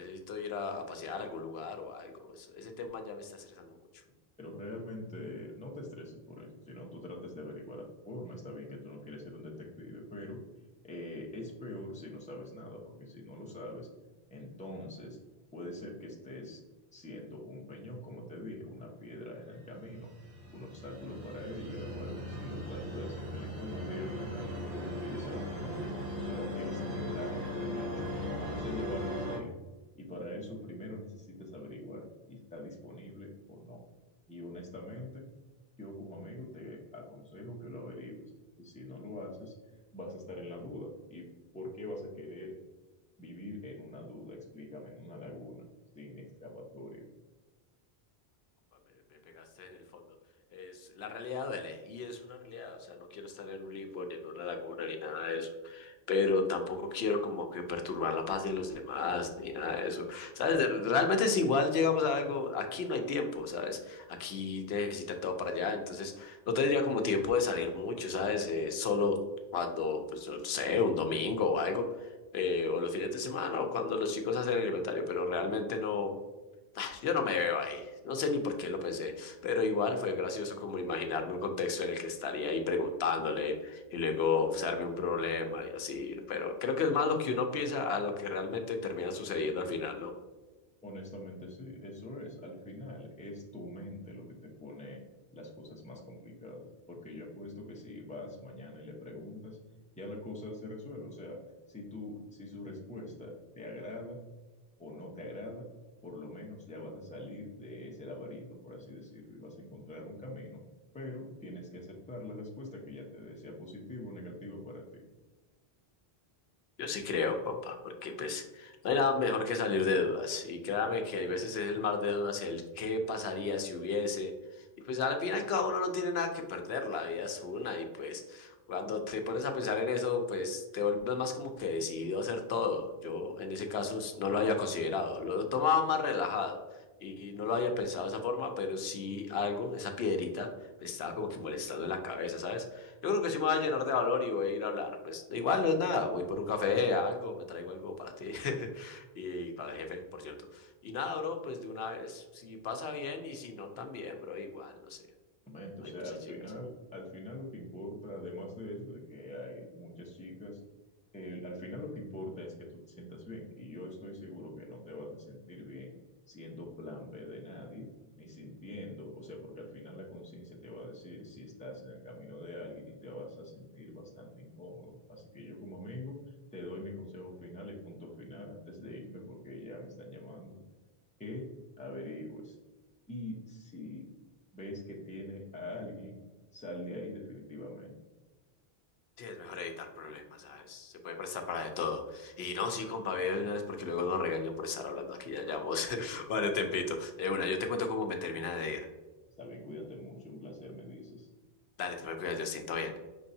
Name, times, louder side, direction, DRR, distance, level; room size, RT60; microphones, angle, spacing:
voice 1, 0.0-3.7 49.3-50.0 50.5-69.2 69.5-76.1 76.7-90.2 116.8-140.5 140.8-155.0 189.2-198.9 201.8-203.0, left 4 dB, 80° left, 5 dB, 0.8 m, -33 dB
voice 2, 4.4-10.4 10.8-13.9 14.3-15.2 15.5-16.6 16.9-20.1 20.5-27.9 28.4-29.6 30.0-33.8 34.3-35.3 35.8-38.3 38.6-39.5 39.9-41.3 41.5-42.6 43.2-45.7 45.9-47.1 90.8-95.0 95.3-99.6 100.0-101.4 101.7-104.2 104.8-105.7 106.0-110.6 110.9-115.0 155.5-160.6 161.1-165.9 166.3-167.9 168.1-176.2 176.5-180.6 181.2-181.5 181.8-182.6 183.1-184.1 184.5-186.2 186.5-188.0 199.4-201.3, left 1 dB, 10° left, -2 dB, 0.7 m, -44 dB
sound 1, 19.7-29.4, left 1 dB, 40° right, 1.0 m, -38 dB
5.4 x 3.3 x 2.6 m, 1.2 s
omnidirectional pair, 1.1 m